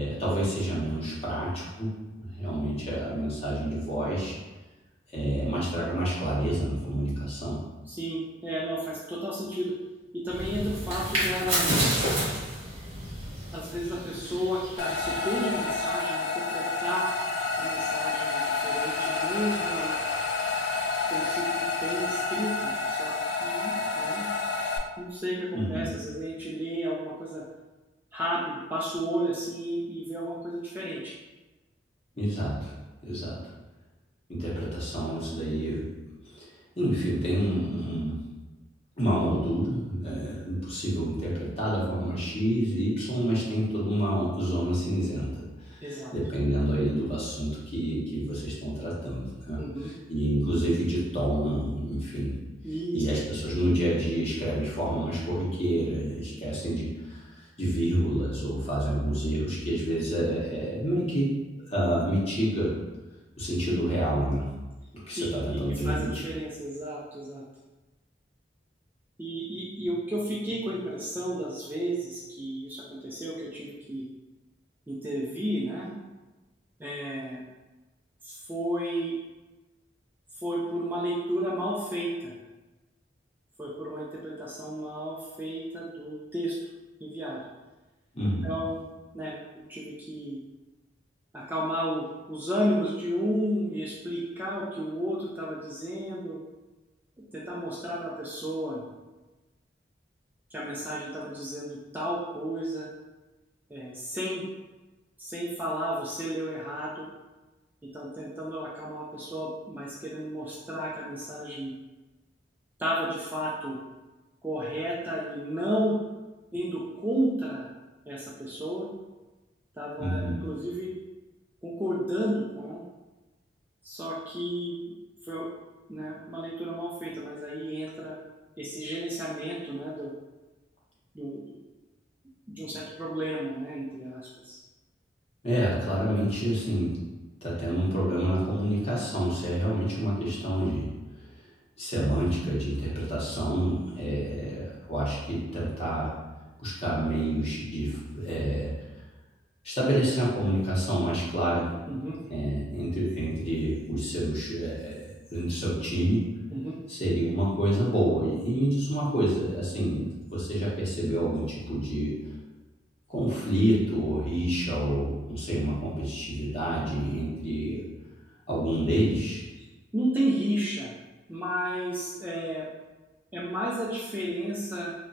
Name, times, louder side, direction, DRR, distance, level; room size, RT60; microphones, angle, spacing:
voice 1, 0.0-1.9 2.2-4.3 5.1-7.6 25.5-25.9 32.2-32.7 33.0-33.4 34.3-35.9 36.3-36.5 36.8-38.2 39.0-45.3 45.6-52.3 52.9-57.3 57.6-61.3 61.7-62.7 63.4-64.5 65.1-66.1 88.1-88.5 120.0-120.4 135.4-137.0 137.4-140.9 141.8-146.1 146.6-148.7 149.6-151.7 152.3-155.0 155.3-156.2 156.9-162.3 163.1-167.8 168.5-169.4, right 1 dB, 35° left, -6 dB, 0.8 m, -28 dB
voice 2, 7.9-9.7 10.1-11.9 13.5-17.1 17.6-19.9 21.1-24.3 25.0-27.4 28.1-31.2 40.1-40.2 45.8-46.1 49.6-49.9 52.6-53.0 65.2-67.4 69.2-74.1 74.9-75.9 76.8-77.4 78.2-79.2 80.4-82.3 83.6-86.5 87.0-87.4 88.4-88.8 89.1-90.4 91.3-96.4 97.3-98.8 100.5-102.9 103.7-104.5 105.2-107.1 107.9-111.7 112.8-113.8 114.4-116.0 116.5-117.7 118.1-118.9 119.8-120.9 121.6-122.8 123.8-124.9 125.3-125.5 125.9-128.2 128.6-130.1 131.1-131.4 132.5-134.6 151.9-152.2 156.5-156.8 169.9-170.9 171.3-172.7 173.3-174.9, equal, 10° right, -6 dB, 0.3 m, -32 dB
sound 1, 10.3-16.0, right 1 dB, 40° right, 0.9 m, -30 dB
sound 2, 14.8-24.8, left 4 dB, 70° left, 0.3 m, -29 dB
2.9 x 2.1 x 2.6 m, 1.1 s
head